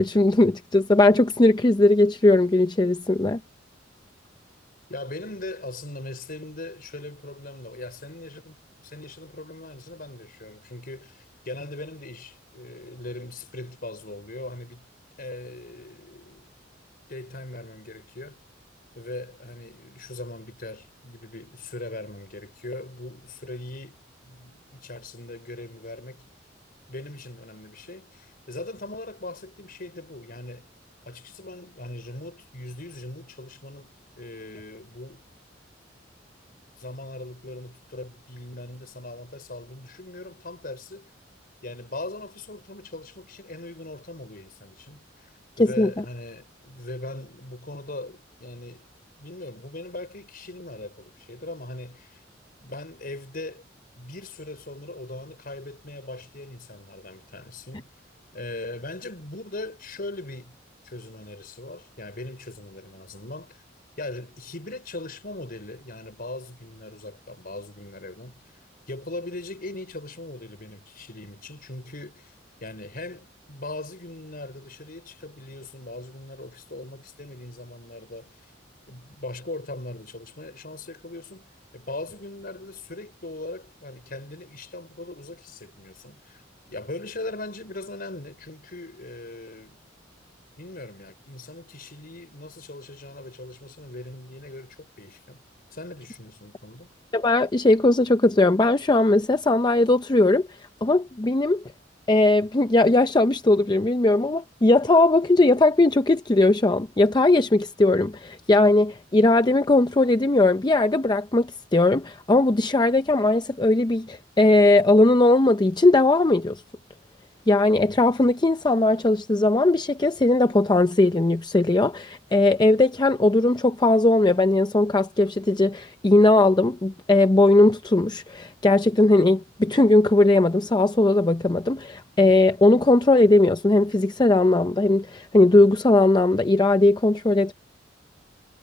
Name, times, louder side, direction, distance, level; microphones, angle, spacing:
voice 1, 0.0-3.4 45.6-45.9 97.1-100.5 100.8-101.6 102.1-116.6 117.5-137.5, left 2 dB, 25° left, 0.6 m, -19 dB
voice 2, 4.9-14.9 15.2-16.5 17.1-18.4 19.0-26.3 26.9-30.7 31.1-35.2 36.8-41.1 41.6-45.3 45.6-48.9 49.2-52.2 52.6-53.6 54.0-57.9 58.3-60.6 60.8-63.6 64.0-68.4 68.9-72.4 72.6-78.4 78.9-86.4 86.7-89.8 90.6-95.4 95.7-96.9, left 2 dB, 55° left, 5.1 m, -39 dB
head